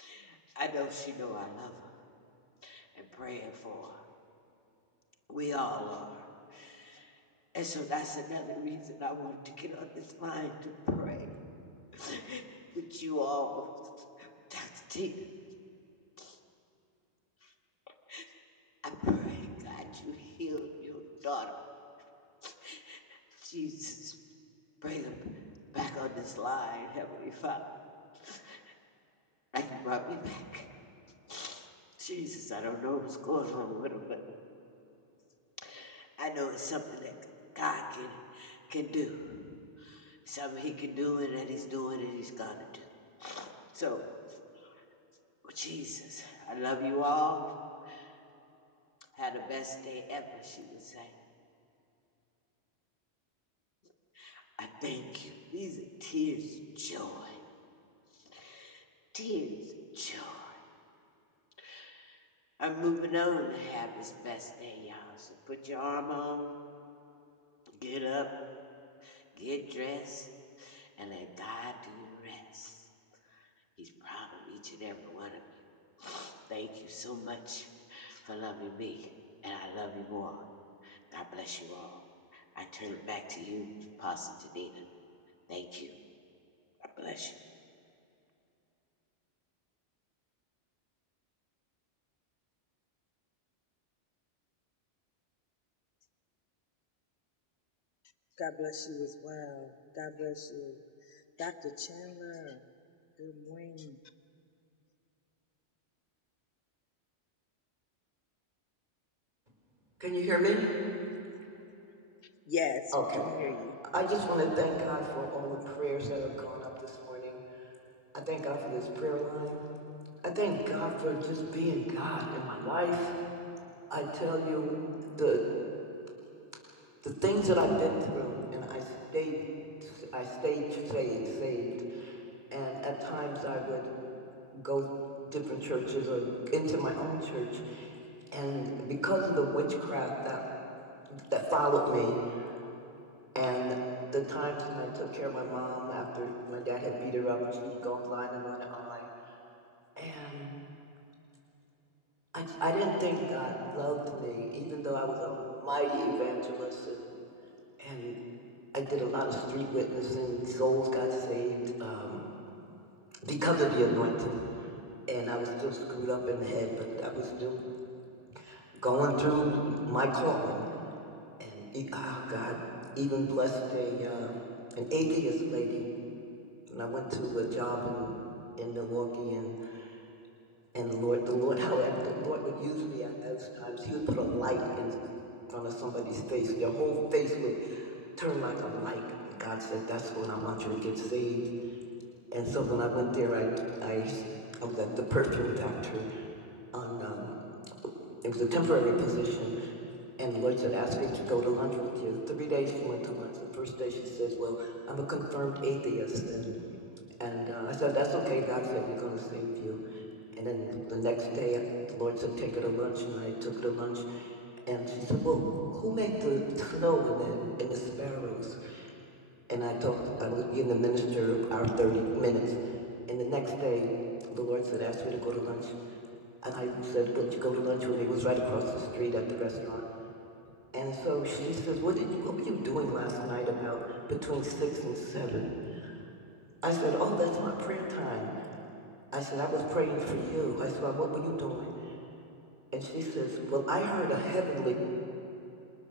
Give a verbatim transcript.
I know she know I love her and praying for her. We all are. And so that's another reason I wanted to get on this line to pray with you all, with Doctor Tina. I pray, God, you heal your daughter. Jesus, bring her back on this line, Heavenly Father, like you brought me back. Jesus, I don't know what's going on with her, but I know it's something that God can can do. Something he can do and that he's doing and he's gonna do. So, Jesus, I love you all. Had the best day ever, she would say. I thank you. These are tears of joy. Tears of joy. I'm moving on to have this best day, y'all. So put your arm on, get up, get dressed, and let God do the rest. He's proud of each and every one of you. Thank you so much for loving me, and I love you more. God bless you all. I turn it back to you, Pastor Danita. Thank you. God bless you. God bless you as well. God bless you. Doctor Chandler, good morning. Can you hear me? Yes, we okay. can hear you. I just want to thank God for all the prayers that have gone up this morning. I thank God for this prayer line. I thank God for just being God in my life. I tell you, the the things that I've been through, and I stayed, I stayed saved, saved. And at times I would go different churches or into my own church. And because of the witchcraft that that followed me, and the times when I took care of my mom after my dad had beat her up, and she would go on and on and on, and I, I didn't think God loved me, even though I was a mighty evangelist, and, and I did a lot of street witnessing. Souls got saved um, because of the anointing, and I was still screwed up in the head, but I was still going through my calling. And oh God, even blessed a uh, an atheist lady, and I went to a job in, in Milwaukee, and and the Lord, the Lord, however the Lord would use me at those times, He would put a light in front of somebody's face. Their whole face would turn like a light. And God said, "That's when I want you to get saved." And so when I went there, I I, I was at the perfume factory on. Um, it was a temporary position, and the Lord said, "Ask me to go to lunch with you." Three days she went to lunch. The first day she says, "Well, I'm a confirmed atheist," and and uh, I said, "That's okay." God said, "We're going to save you." And then the next day, the Lord said, "Take her to lunch," and I took her to lunch. And she said, "Well, who made the snow and the, and the sparrows?" And I told, I was being the minister of our thirty minutes. And the next day, the Lord said, "Ask me to go to lunch." And I said, "Would you go to lunch with me?" It was right across the street at the restaurant. And so she said, what, did you, what were you doing last night about between six and seven? I said, "Oh, that's my prayer time." I said, "I was praying for you." I said, "What were you doing?" And she says, "Well, I heard a heavenly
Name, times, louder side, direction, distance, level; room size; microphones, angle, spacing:
voice 1, 0.0-1.9 2.6-4.1 5.3-6.2 6.5-7.1 7.5-11.3 11.9-12.4 12.7-13.7 14.2-15.2 16.2-16.4 17.4-17.5 18.1-18.3 18.8-21.5 22.4-24.1 24.8-25.3 25.7-27.6 28.2-28.7 29.5-30.7 31.3-31.7 32.0-34.2 35.6-37.2 37.5-42.9 43.2-44.1 44.6-44.8 45.4-47.5 47.8-48.1 49.1-51.1 54.1-57.4 58.2-58.8 59.1-60.6 61.6-62.2 62.6-66.5 67.8-68.3 69.0-70.3 70.6-72.9 73.3-73.4 73.8-75.4 76.0-79.1 79.4-80.4 80.8-82.0 82.3-83.7 84.0-84.8 85.5-85.9 86.8-87.3, left 2 dB, 50° left, 1.8 m, -38 dB
voice 2, 98.4-99.7 100.0-100.7 101.4-101.5 101.8-102.6 103.2-103.9 112.5-112.8 113.4-113.7, left 7 dB, 70° left, 1.2 m, -37 dB
voice 3, 110.0-110.7 112.9-113.6 113.9-117.4 118.1-119.6 120.2-123.1 123.9-124.7 125.0-125.4 127.0-129.3 129.8-132.2 132.5-133.9 134.5-134.9 135.3-137.9 138.3-140.4 141.1-142.5 143.3-143.8 144.1-149.3 150.0-150.5 152.3-157.1 157.8-158.1 158.7-162.3 163.2-164.7 165.1-167.7 168.3-170.6 171.4-172.6 173.0-174.4 174.8-175.9 176.7-178.1 178.6-180.0 180.7-184.9 185.5-191.4 192.3-193.5 193.8-194.2 194.6-196.3 196.7-197.3 198.2-199.8 200.2-206.5 207.2-210.0 210.4-214.4 214.7-215.4 215.7-218.9 219.5-222.8 223.1-223.9 224.3-225.7 226.4-229.8 230.7-235.9 236.6-238.5 239.1-242.0 242.7-244.7, right 1 dB, 40° right, 5.0 m, -32 dB
28.0 x 27.0 x 6.7 m
omnidirectional pair, 1.2 m